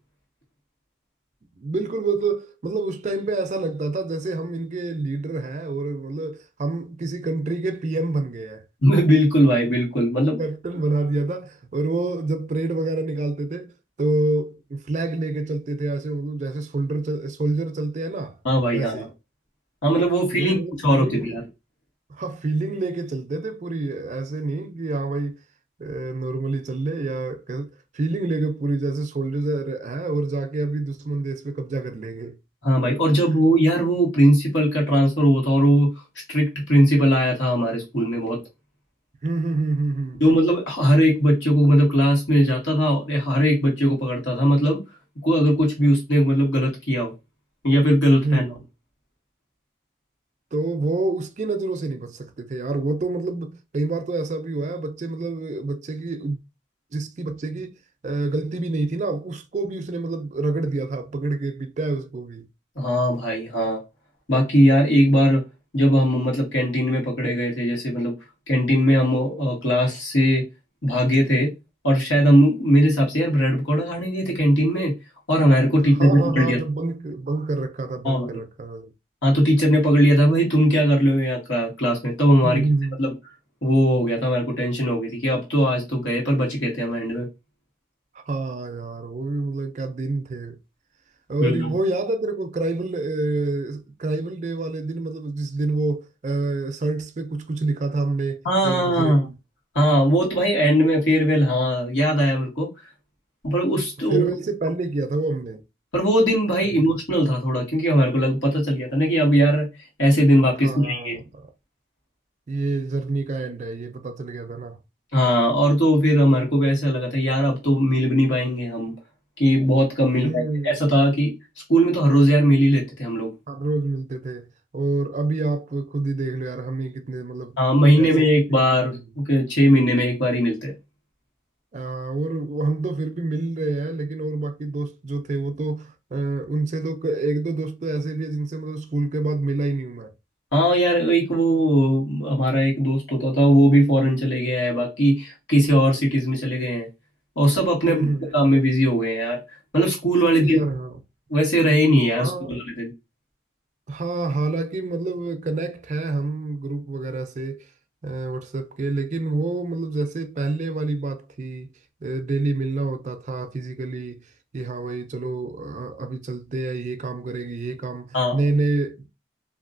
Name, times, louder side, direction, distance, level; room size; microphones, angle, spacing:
voice 1, 1.6-8.6 10.4-13.7 14.0-18.4 18.7-19.1 20.3-21.4 22.1-25.4 25.8-32.4 39.2-40.2 48.2-48.6 50.5-56.4 56.9-57.8 58.0-62.5 75.8-78.9 82.4-83.0 88.1-90.6 91.3-99.3 104.1-105.6 106.7-106.9 110.6-111.5 112.5-114.8 120.2-120.8 123.5-124.5 124.7-127.6 128.0-128.3 128.7-129.0 131.7-140.1 147.9-148.3 150.3-151.0 152.2-152.6 153.9-157.7 158.0-161.7 162.0-164.2 164.5-169.1, right 3 dB, 40° right, 0.4 m, -27 dB
voice 2, 8.8-10.4 18.4-19.1 19.8-21.4 32.6-35.9 36.3-38.4 40.2-44.8 45.2-47.1 47.6-48.4 62.7-63.8 64.3-65.4 65.7-68.1 68.5-70.5 70.8-71.5 71.8-74.9 75.3-76.6 78.0-78.4 79.2-82.6 83.0-83.1 83.6-87.3 91.4-91.7 98.4-99.2 99.7-102.7 103.4-104.3 105.9-109.7 110.0-111.2 115.1-118.9 119.4-121.3 121.7-123.3 127.6-130.7 140.5-146.9 147.3-148.1 148.3-149.4 149.7-150.6 151.3-152.9 168.1-168.4, equal, 90° left, 1.7 m, -19 dB
2.8 x 2.6 x 2.5 m
head